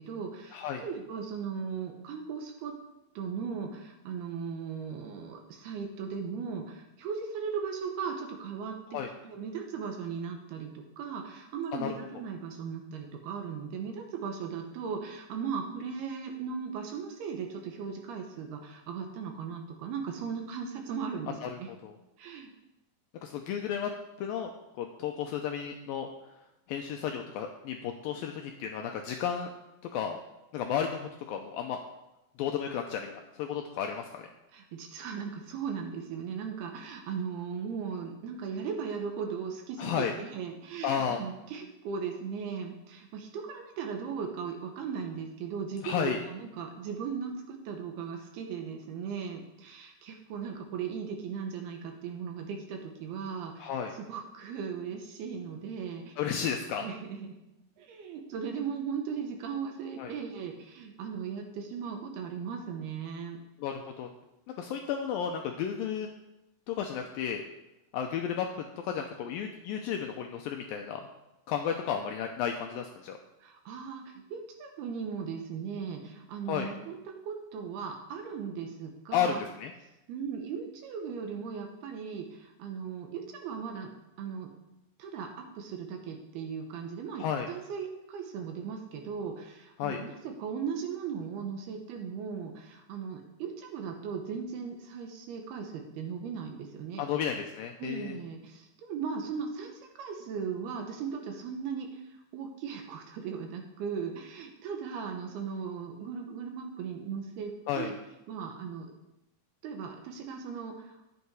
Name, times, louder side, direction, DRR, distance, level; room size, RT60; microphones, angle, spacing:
voice 1, 0.0-2.8 3.2-21.7 22.2-22.5 34.5-56.1 56.8-57.4 57.8-63.4 73.4-79.4 80.1-83.9 84.2-84.5 85.0-85.3 85.6-97.0 97.8-102.0 102.3-107.9 108.3-108.9 109.6-111.0, right 6 dB, 75° right, 3 dB, 2.9 m, -37 dB
voice 2, 0.5-0.8 8.9-9.1 11.7-11.9 21.4-21.9 23.2-23.9 24.2-26.1 26.7-29.5 29.9-30.2 30.5-31.8 32.4-34.1 39.8-40.1 40.8-41.2 45.8-46.2 53.6-53.9 56.2-56.9 60.0-60.1 63.6-64.1 64.6-66.1 66.7-67.4 67.9-68.5 68.8-71.0 71.5-73.2 76.5-76.7 79.1-79.7 87.2-87.5 89.8-90.0 97.0-98.1 107.7-107.9, left 8 dB, 80° left, 3 dB, 2.1 m, -33 dB
11.0 x 8.2 x 4.8 m, 0.92 s
omnidirectional pair, 4.6 m